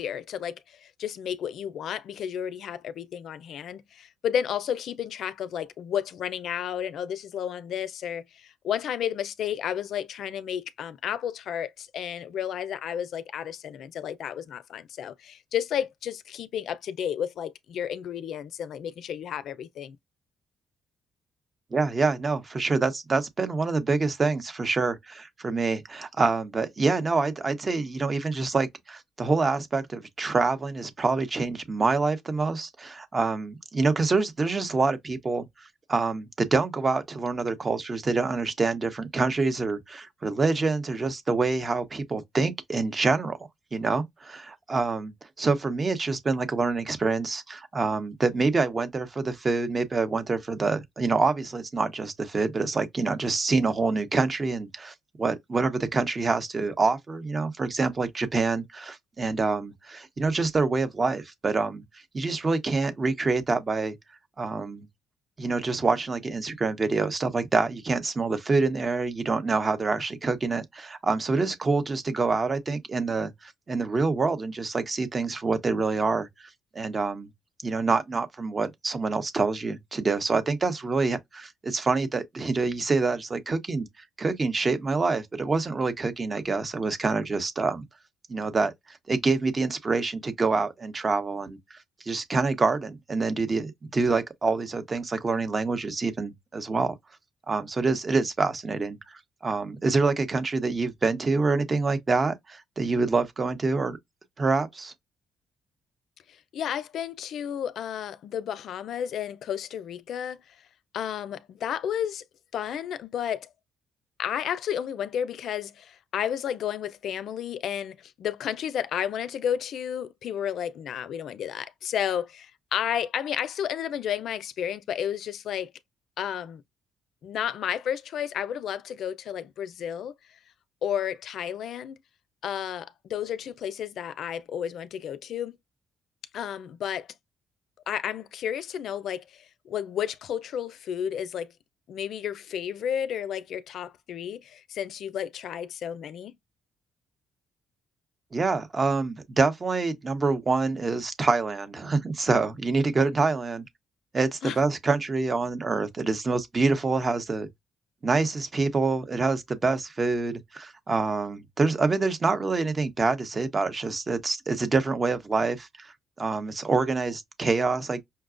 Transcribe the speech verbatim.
to like just make what you want because you already have everything on hand. But then also keeping track of like what's running out and oh this is low on this. Or one time I made a mistake. I was like trying to make um apple tarts and realized that I was like out of cinnamon. So like that was not fun. So just like just keeping up to date with like your ingredients and like making sure you have everything. Yeah, yeah, no, for sure. That's that's been one of the biggest things for sure for me. Um, but yeah, no, I'd I'd say, you know, even just like the whole aspect of traveling has probably changed my life the most. Um, you know, because there's there's just a lot of people um, that don't go out to learn other cultures. They don't understand different countries or religions or just the way how people think in general, you know? Um, so for me, it's just been like a learning experience, um, that maybe I went there for the food, maybe I went there for the, you know, obviously it's not just the food, but it's like, you know, just seeing a whole new country and what whatever the country has to offer, you know, for example, like Japan and um, you know, just their way of life. But um you just really can't recreate that by um you know, just watching like an Instagram video, stuff like that. You can't smell the food in the air. You don't know how they're actually cooking it. Um, so it is cool just to go out, I think, in the in the real world and just like see things for what they really are, and um, you know, not not from what someone else tells you to do. So I think that's really, it's funny that you know you say that it's like cooking cooking shaped my life, but it wasn't really cooking. I guess it was kind of just um, you know that it gave me the inspiration to go out and travel and just kind of garden and then do the do like all these other things like learning languages even as well. Um, so it is it is fascinating. Um, is there like a country that you've been to or anything like that that you would love going to or perhaps? Yeah, I've been to uh the Bahamas and Costa Rica. Um, that was fun, but I actually only went there because I was like going with family, and the countries that I wanted to go to, people were like, "Nah, we don't want to do that." So I, I mean, I still ended up enjoying my experience, but it was just like, um, not my first choice. I would have loved to go to like Brazil or Thailand. Uh, those are two places that I've always wanted to go to. Um, but I, I'm curious to know like like which cultural food is like maybe your favorite or like your top three since you've like tried so many. Yeah, um, definitely number one is Thailand. So you need to go to Thailand. It's the best country on earth. It is the most beautiful. It has the nicest people. It has the best food. Um, there's, I mean, there's not really anything bad to say about it. It's just it's it's a different way of life. Um, it's organized chaos, I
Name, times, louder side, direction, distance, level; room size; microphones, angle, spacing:
voice 1, 0.0-20.0 106.5-110.4 110.9-112.2 112.5-113.5 114.2-125.7 126.2-126.6 127.2-130.1 130.8-132.0 132.4-135.6 136.3-137.1 137.9-141.5 141.9-146.3 154.4-154.6, left 9 dB, 70° left, 0.4 m, -32 dB
voice 2, 21.7-35.5 35.9-43.4 43.7-61.8 62.1-64.0 64.4-64.9 65.4-77.3 77.6-83.9 84.2-87.8 88.3-91.6 92.0-97.0 97.5-104.0 104.4-104.9 148.3-153.7 154.1-157.5 158.0-165.9 166.2-168.0, right 3 dB, 35° right, 0.9 m, -26 dB
5.7 x 2.2 x 2.5 m
cardioid pair, 90°, 0 cm